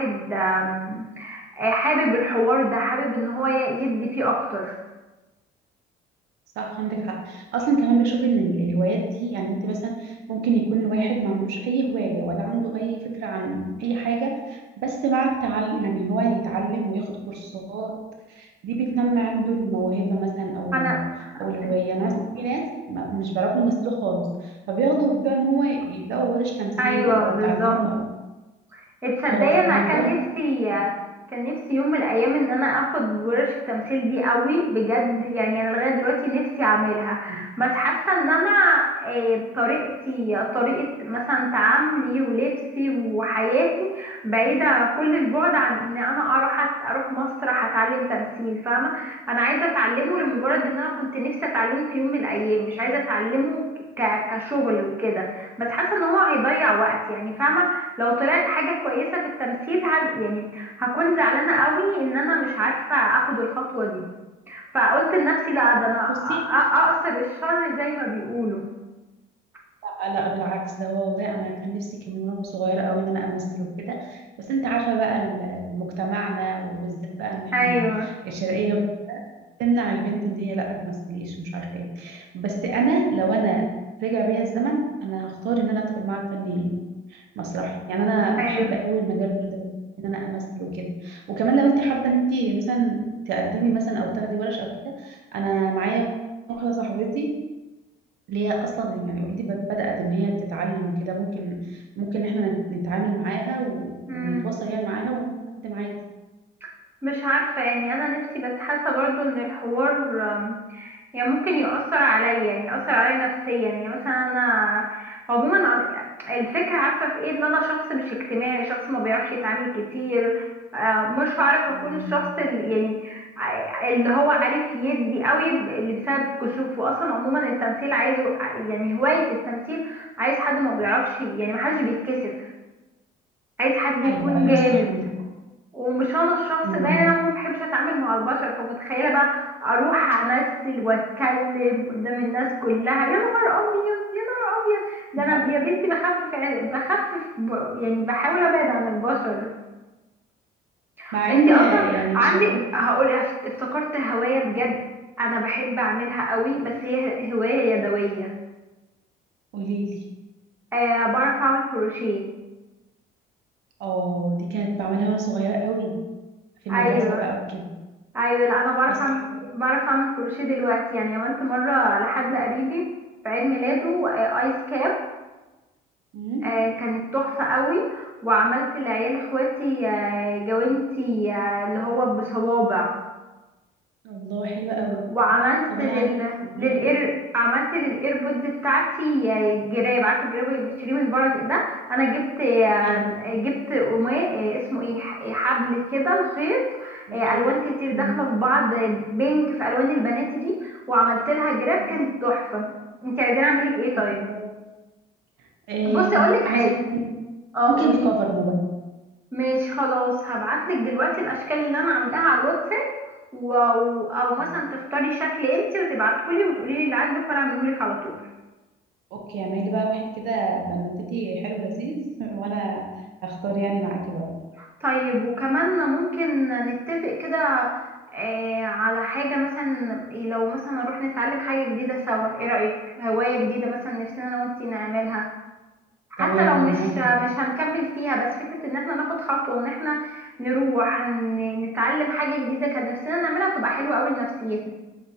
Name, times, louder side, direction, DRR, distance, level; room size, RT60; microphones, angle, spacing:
voice 1, 0.0-4.8 20.7-21.7 22.1-22.2 26.8-27.8 28.7-30.9 31.3-53.6 54.0-64.0 64.5-68.6 77.5-78.1 88.4-88.7 104.1-104.4 107.0-120.5 120.7-132.5 133.6-135.0 135.7-149.5 151.0-154.7 155.2-158.3 160.7-162.3 166.7-167.2 168.1-169.2 169.5-172.8 173.2-175.0 176.4-182.9 185.1-202.7 203.0-204.2 205.8-206.7 207.5-208.1 209.3-212.9 213.3-218.1 224.6-227.8 228.1-235.3 236.2-244.7, right 1 dB, 15° right, -2 dB, 0.8 m, -23 dB
voice 2, 6.6-17.9 18.4-21.0 21.4-28.1 29.3-30.1 30.7-30.8 37.3-37.5 66.1-66.4 69.8-77.8 78.2-79.2 79.6-83.7 84.0-89.7 90.0-96.1 96.5-97.4 98.3-105.3 105.6-106.0 121.7-122.2 134.0-135.1 136.6-137.1 145.2-145.4 151.1-152.6 159.5-160.0 163.8-166.0 166.7-167.7 168.9-169.0 169.3-169.4 176.1-176.5 184.0-185.1 185.7-186.1 186.4-186.8 192.8-193.4 197.1-197.4 197.9-198.1 201.8-202.0 203.9-204.5 205.7-207.0 207.7-208.7 219.1-222.9 223.2-224.3 236.2-237.1, right 3 dB, 80° right, 1 dB, 0.7 m, -25 dB
6.3 x 2.4 x 2.7 m, 1.1 s
cardioid pair, 110°, 17 cm